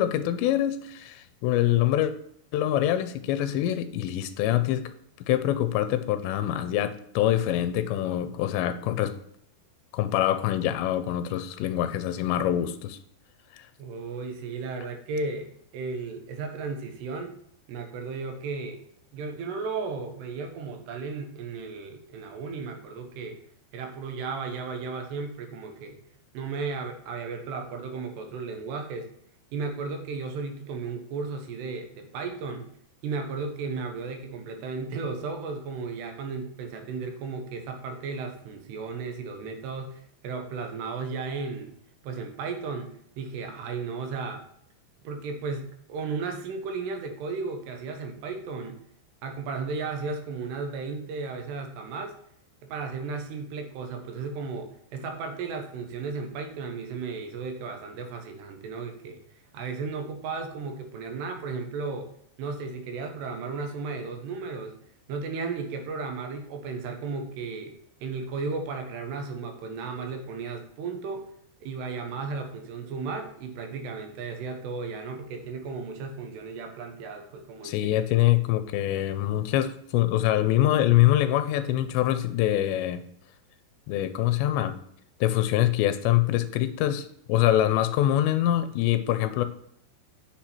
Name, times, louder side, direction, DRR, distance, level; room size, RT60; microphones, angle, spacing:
voice 1, 0.0-2.1 2.5-4.8 5.3-9.1 9.9-13.0 77.6-83.0 83.9-84.8 85.2-89.4, left 13 dB, 85° left, 11 dB, 2.9 m, -24 dB
voice 2, 13.8-17.4 17.7-18.8 19.1-23.4 23.7-26.0 26.3-29.1 29.5-32.7 33.0-41.7 42.0-44.4 45.0-48.8 49.2-52.2 52.6-59.2 59.5-62.1 62.4-64.7 65.1-67.7 68.0-71.3 71.6-77.9, right 4 dB, 75° right, 5 dB, 3.2 m, -34 dB
10.0 x 6.1 x 4.4 m, 0.68 s
omnidirectional pair, 5.1 m